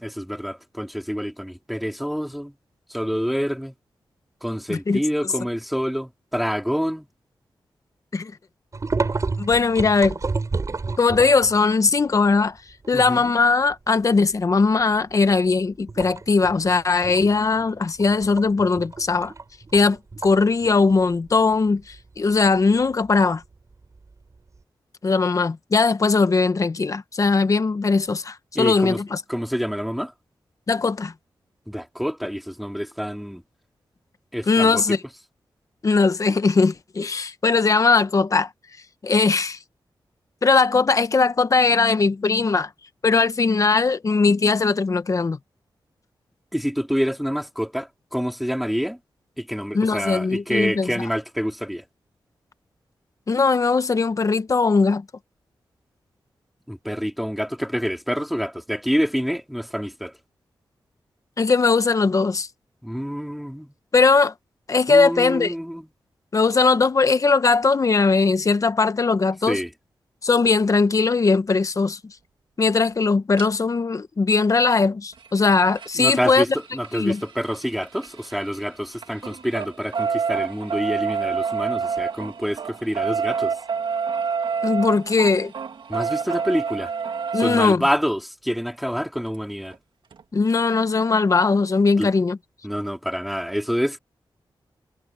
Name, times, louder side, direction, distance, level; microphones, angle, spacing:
voice 1, 0.0-2.5 2.9-3.7 4.4-7.1 12.9-13.3 28.5-29.0 29.3-30.1 31.7-33.4 34.3-34.8 46.5-49.0 49.4-51.8 56.7-60.1 62.8-63.7 64.9-65.9 69.5-69.7 75.9-83.6 85.9-86.9 87.3-89.8 92.0-92.1 92.6-94.0, equal, ahead, 2.6 m, -27 dB
voice 2, 4.7-5.0 8.1-8.3 9.4-10.2 11.0-12.6 12.9-19.3 19.7-23.4 25.0-29.2 30.7-31.1 34.5-35.0 35.8-38.5 39.0-39.6 40.4-42.7 43.0-45.4 49.7-50.9 53.3-55.0 61.4-62.5 63.9-64.3 64.7-65.5 66.3-69.6 70.2-72.1 72.6-76.4 76.9-77.2 84.6-85.5 87.3-87.8 90.3-92.4, left 4 dB, 40° left, 1.0 m, -19 dB
Drain Gurgle, 8.7-11.6 12.1-12.2 12.6-13.7 14.2-14.4 14.8-15.4 15.8-24.6, right 4 dB, 40° right, 5.7 m, -31 dB
sound 1, 73.4-73.5 75.1-78.6 78.9-87.7 89.3-89.4 89.7-89.8 90.1-90.2, right 6 dB, 75° right, 2.1 m, -28 dB
wide cardioid pair, 125°, 9 cm